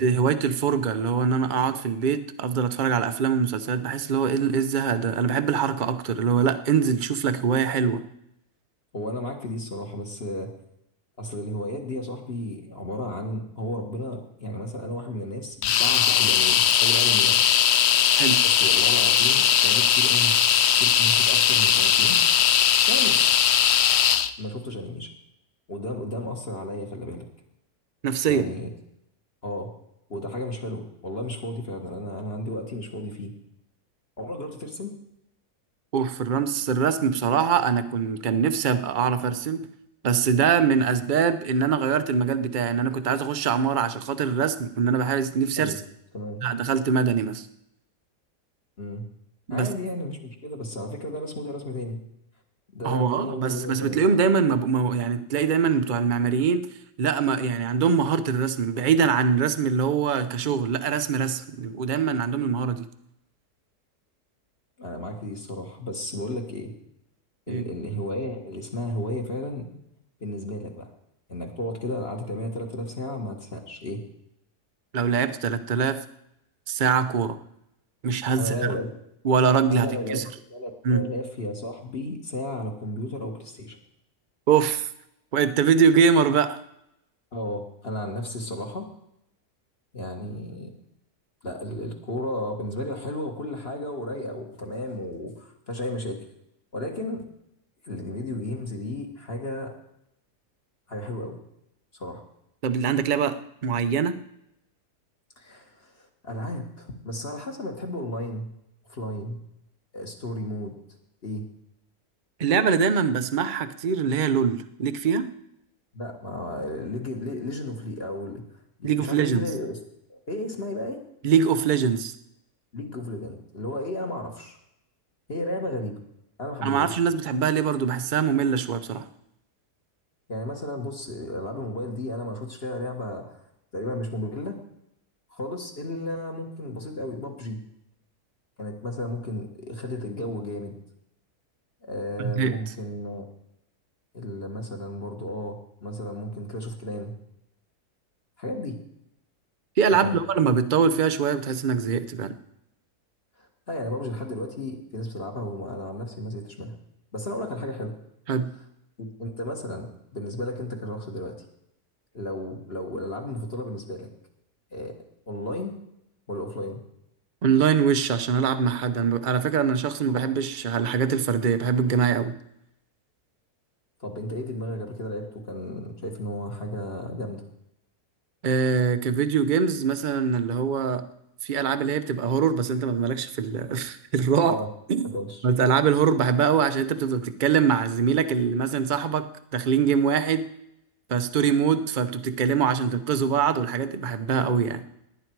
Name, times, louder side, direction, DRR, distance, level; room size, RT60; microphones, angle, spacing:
voice 1, 0.0-8.0 18.2-18.4 28.0-28.5 35.9-39.7 40.0-45.7 46.4-47.5 49.5-49.7 52.8-56.7 57.0-62.8 67.5-67.6 74.9-76.0 76.7-77.4 78.0-78.8 79.2-80.3 80.8-81.0 84.5-84.9 85.3-86.6 102.6-104.1 112.4-115.3 118.8-119.4 121.2-122.1 126.6-129.0 142.2-142.6 149.8-152.4 158.3-158.5 167.4-172.4 178.4-181.1 181.4-184.6 184.9-185.1 185.4-189.3 189.5-190.5 191.1-194.9, right 6 dB, 45° right, 11 dB, 0.7 m, -23 dB
voice 2, 8.9-10.5 11.2-17.4 18.4-20.3 20.8-22.2 22.8-23.4 24.4-25.1 25.7-27.3 28.3-28.7 29.4-29.7 30.1-33.3 34.2-34.9 45.6-45.8 46.1-46.4 48.8-49.0 49.5-52.0 52.7-54.0 64.8-66.7 67.5-69.7 70.2-70.9 71.3-74.0 78.4-78.9 79.7-80.2 80.5-83.8 87.3-88.9 89.9-90.7 91.4-96.3 96.7-97.2 97.8-99.7 100.9-101.4 102.0-102.2 105.4-108.5 108.9-109.4 109.9-110.7 111.2-111.4 115.9-118.4 118.8-119.8 120.1-121.0 122.7-124.6 125.3-126.0 126.4-127.0 130.3-133.4 133.7-134.6 135.3-137.6 138.6-140.8 141.8-143.3 144.1-147.1 148.4-148.8 149.9-150.2 153.4-156.7 157.1-157.9 159.0-161.4 162.1-164.1 164.7-164.9 165.3-165.7 166.3-166.8 174.0-177.4 184.4-184.7 185.0-185.5, left 1 dB, 40° left, 1 dB, 1.9 m, -33 dB
sound 1, 15.6-24.3, left 9 dB, 65° left, 0.6 m, -19 dB
19.0 x 10.5 x 4.7 m, 0.79 s
omnidirectional pair, 1.7 m